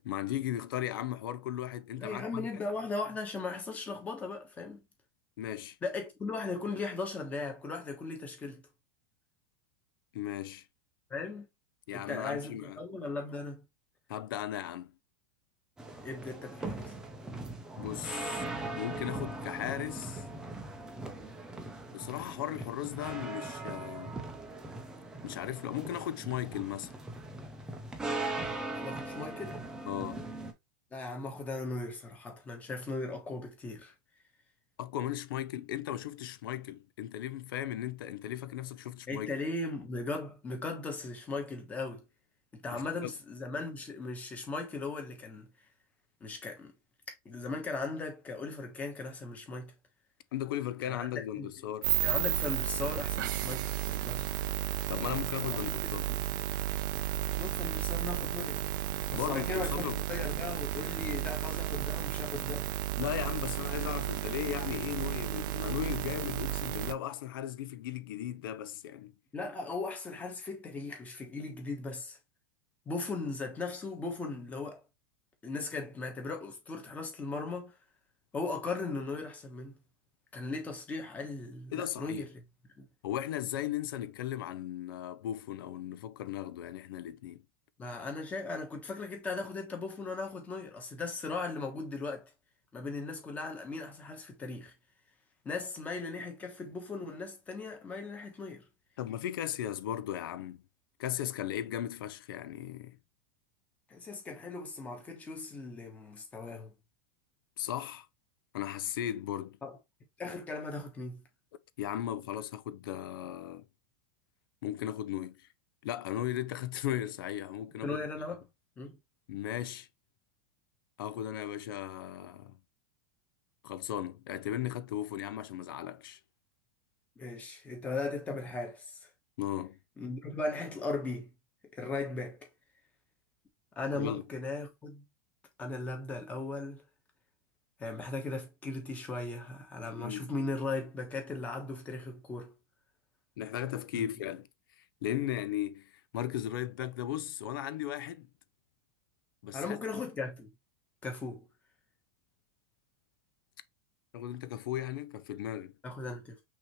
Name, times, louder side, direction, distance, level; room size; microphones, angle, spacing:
voice 1, 0.0-2.6 5.4-5.8 10.1-10.7 11.9-12.8 14.1-14.9 17.8-18.5 18.8-20.2 21.9-24.2 25.2-26.9 29.9-30.2 34.8-39.3 42.7-43.1 50.3-51.9 54.9-56.2 59.1-60.0 63.0-69.1 81.7-82.3 83.0-87.4 99.0-100.6 101.0-103.0 107.6-108.1 108.5-109.6 111.8-113.7 114.6-115.5 115.8-118.0 119.3-119.9 121.0-122.6 123.6-126.2 129.4-129.8 133.9-134.2 140.0-140.3 143.4-144.5 144.8-148.3 149.4-149.8 154.1-155.7, left 12 dB, 75° left, 0.6 m, -36 dB
voice 2, 2.0-4.8 5.8-8.6 11.1-11.5 11.9-13.6 16.0-16.9 28.7-29.6 30.9-33.9 39.1-42.1 42.5-45.5 46.2-46.7 47.2-49.7 50.8-51.1 51.3-51.5 52.0-54.3 55.4-55.7 56.1-56.2 57.3-58.6 59.1-62.7 69.3-72.2 72.9-74.8 75.4-77.7 78.3-79.8 80.3-82.4 82.8-82.9 87.8-92.3 92.7-94.7 95.4-98.7 103.9-106.7 109.6-109.8 110.2-111.2 117.8-118.4 118.8-119.0 127.2-129.1 130.0-131.3 131.7-132.5 133.8-135.0 135.6-136.8 137.8-142.5 143.9-144.1 149.5-150.5 151.0-151.5 155.8-156.4, left 3 dB, 15° left, 1.1 m, -38 dB
sound 1, 15.8-30.5, right 2 dB, 5° right, 0.6 m, -40 dB
sound 2, 51.8-66.9, right 13 dB, 60° right, 0.5 m, -33 dB
5.9 x 2.8 x 3.1 m
supercardioid pair, 170°, 12 cm